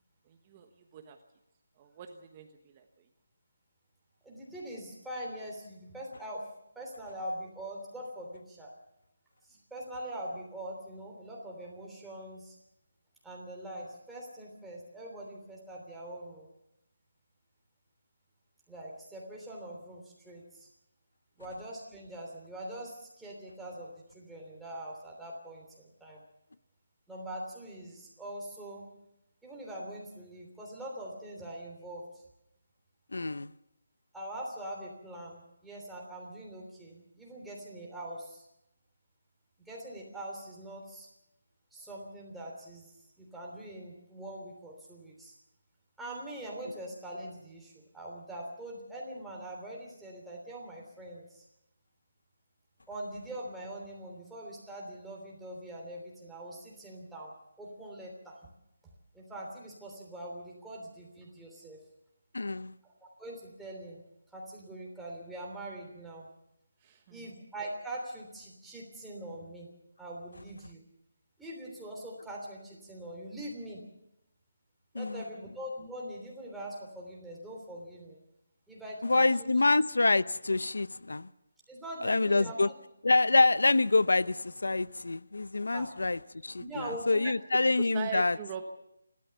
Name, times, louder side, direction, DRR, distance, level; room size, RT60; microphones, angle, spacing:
voice 1, 0.2-1.2 1.8-2.8 66.8-67.3 87.8-88.6, right 9 dB, 20° right, 5 dB, 1.2 m, -42 dB
voice 2, 4.2-6.5 6.7-8.7 9.5-12.6 13.2-16.5 18.7-20.7 21.4-26.2 27.1-28.9 29.4-32.1 34.1-38.5 39.6-41.1 41.7-45.3 46.0-51.4 52.9-58.4 59.1-61.8 62.8-64.0 64.3-66.3 67.1-69.7 70.0-70.8 71.4-73.8 74.9-78.2 78.7-79.5 81.7-82.6 85.7-85.9 86.6-87.3, right 1 dB, ahead, -3 dB, 3.3 m, -43 dB
voice 3, 33.1-33.5 62.3-62.7 74.9-75.2 79.0-81.3 82.0-82.7 83.0-88.4, left 3 dB, 90° left, 17 dB, 0.7 m, -26 dB
29.0 x 13.0 x 7.0 m, 0.84 s
hypercardioid pair, 170°, 0 cm